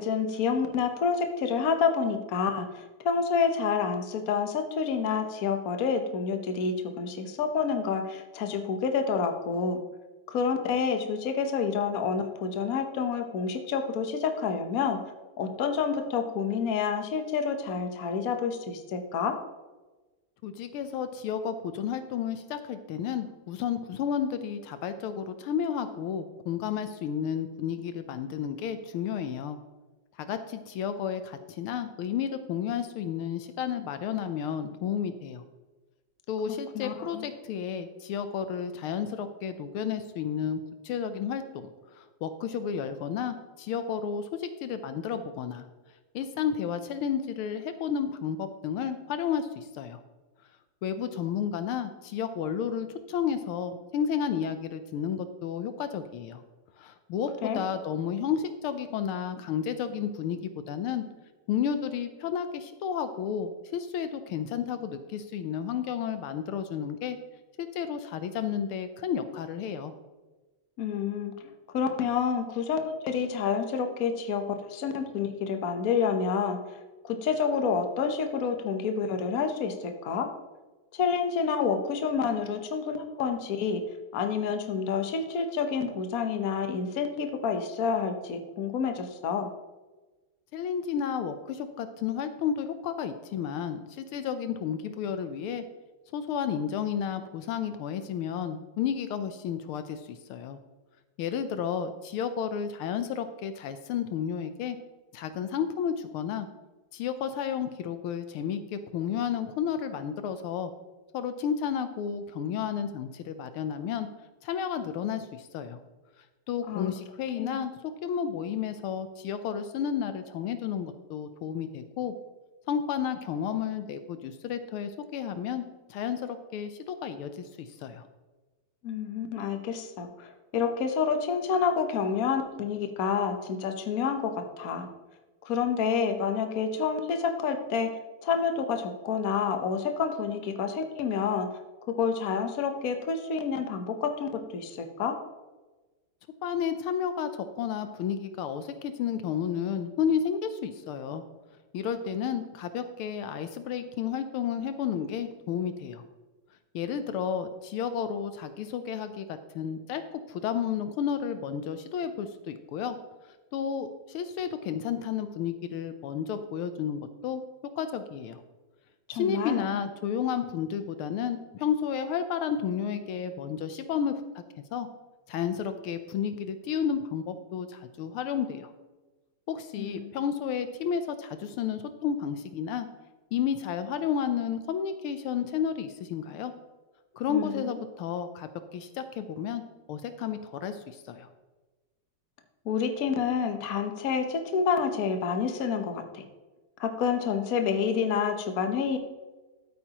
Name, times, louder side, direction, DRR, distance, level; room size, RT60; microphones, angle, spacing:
voice 1, 0.0-9.8 10.3-15.0 15.4-19.4 36.5-37.2 57.4-57.6 70.8-71.3 71.7-74.4 74.7-76.6 77.0-80.3 80.9-83.8 84.1-89.5 116.7-116.9 117.4-117.6 128.8-134.9 135.4-137.9 138.2-141.5 141.9-145.2 169.1-169.8 179.8-180.1 187.3-187.8 192.6-196.2 196.8-199.0, left 6 dB, 50° left, 6 dB, 1.2 m, -28 dB
voice 2, 20.4-29.6 30.2-35.4 36.3-45.7 46.1-50.0 50.8-56.4 56.8-61.0 61.5-67.2 67.6-69.9 90.5-95.6 96.1-100.6 101.2-104.8 105.1-106.5 106.9-110.7 111.1-114.1 114.4-115.8 116.5-122.1 122.7-125.6 125.9-128.0 146.4-151.2 151.7-156.0 156.7-163.0 163.5-167.4 167.8-168.4 169.1-174.4 174.7-174.9 175.3-178.7 179.5-182.9 183.3-186.5 187.2-189.6 189.9-191.3, left 8 dB, 80° left, 10 dB, 1.5 m, -32 dB
13.5 x 8.5 x 2.9 m, 1.2 s
omnidirectional pair, 2.4 m